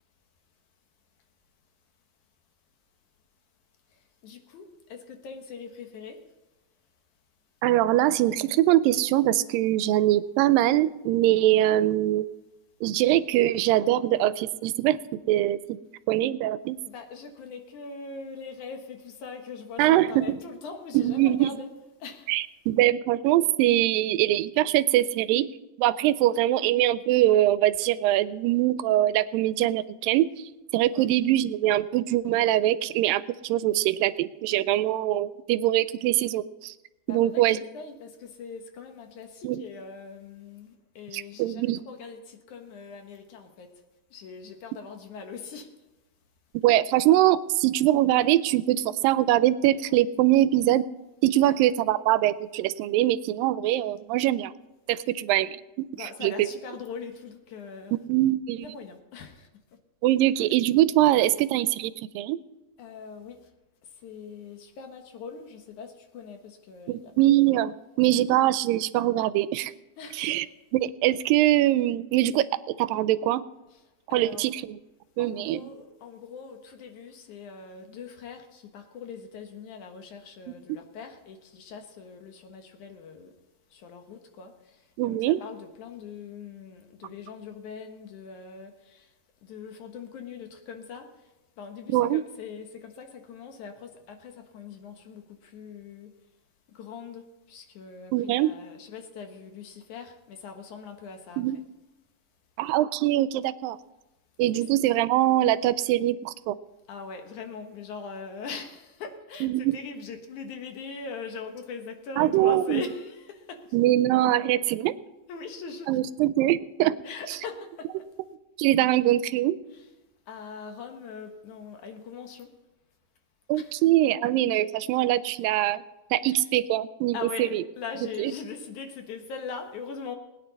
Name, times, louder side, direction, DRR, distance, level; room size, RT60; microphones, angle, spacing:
voice 1, 3.9-6.2 16.9-22.3 30.9-31.1 37.1-43.9 44.1-45.7 51.4-51.6 55.9-58.0 58.6-59.5 62.8-63.4 64.0-67.1 70.0-70.4 73.7-74.5 75.2-83.3 83.7-89.1 89.4-96.1 96.7-101.6 104.5-104.7 106.9-113.8 115.3-116.0 117.0-118.0 119.7-119.9 120.3-122.5 123.5-123.8 126.2-126.5 127.1-130.2, left 5 dB, 65° left, 5 dB, 2.5 m, -41 dB
voice 2, 7.6-12.2 12.8-15.0 15.3-15.8 16.1-16.8 19.8-20.4 20.9-21.5 22.3-25.5 25.8-30.3 30.7-36.7 37.1-37.6 39.4-39.6 41.1-41.8 46.5-50.9 51.2-54.5 54.9-56.5 57.9-58.7 60.0-62.4 66.9-69.7 70.1-70.5 70.8-72.5 72.8-73.4 74.1-74.8 75.2-75.7 80.5-80.6 85.0-85.4 91.9-92.2 98.1-98.5 101.4-101.6 102.6-103.8 104.4-106.6 109.4-109.8 112.2-112.8 113.7-115.0 115.9-117.0 118.6-119.6 123.5-125.8 126.1-127.6 128.2-128.3, right 14 dB, 90° right, 15 dB, 2.3 m, -23 dB
20.5 x 9.7 x 4.1 m, 1.0 s
omnidirectional pair, 3.9 m